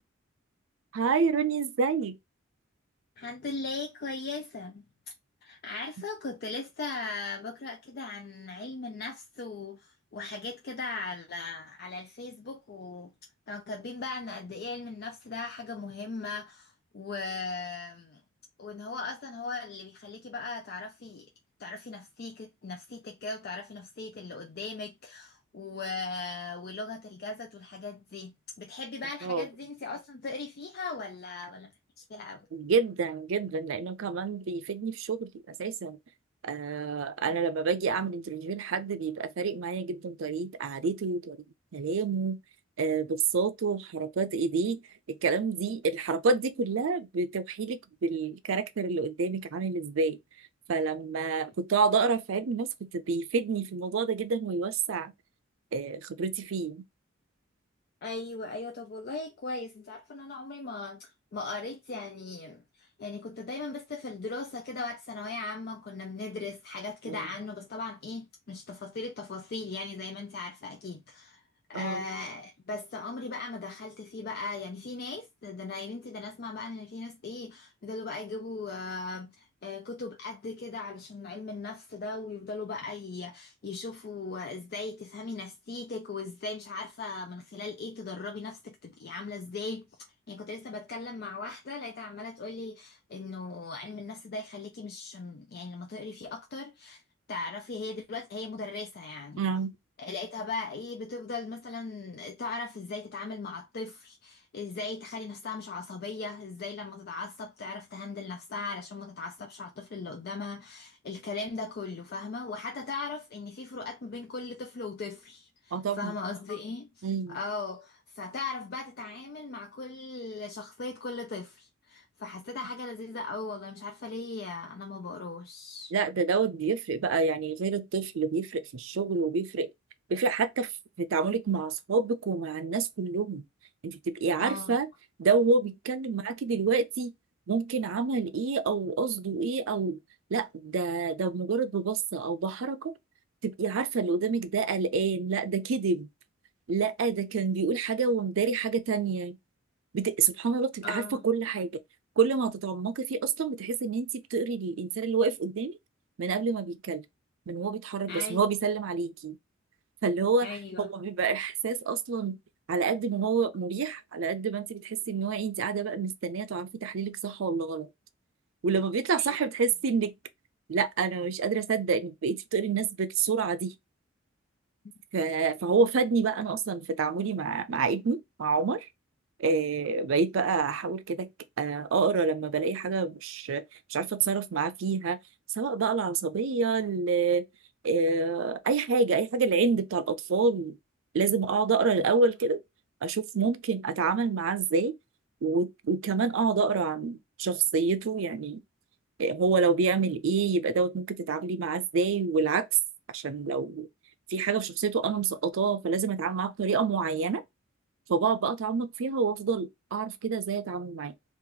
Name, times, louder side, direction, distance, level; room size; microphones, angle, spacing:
voice 1, 0.9-2.2 29.2-29.4 32.5-36.0 36.4-41.4 41.7-42.4 42.8-44.8 45.1-50.2 50.7-55.1 55.7-56.8 67.1-67.2 71.7-72.0 99.4-99.8 115.7-116.1 117.0-117.4 125.9-129.7 130.1-130.7 131.0-133.4 133.8-134.9 135.2-137.1 137.5-140.0 140.3-142.9 143.4-146.1 146.7-149.4 149.9-151.7 152.2-155.8 156.2-157.0 157.5-159.4 160.0-160.5 160.8-162.4 162.7-167.9 168.6-170.1 170.7-173.7 175.1-178.9 179.4-181.3 181.6-183.6 183.9-185.2 185.6-187.4 187.8-190.8 191.1-192.6 193.0-194.9 195.4-198.6 199.2-202.7 203.1-203.9 204.3-207.4 208.1-211.1, right 5 dB, 80° right, 0.5 m, -28 dB
voice 2, 3.2-4.9 5.4-13.1 13.5-18.2 18.6-21.3 21.6-32.5 37.2-37.4 58.0-71.4 71.7-97.0 97.3-99.4 100.0-125.9 134.4-134.8 150.8-151.2 158.1-158.4 160.4-160.9 169.2-169.4, left 3 dB, 50° left, 0.5 m, -38 dB
2.9 x 2.4 x 3.8 m
head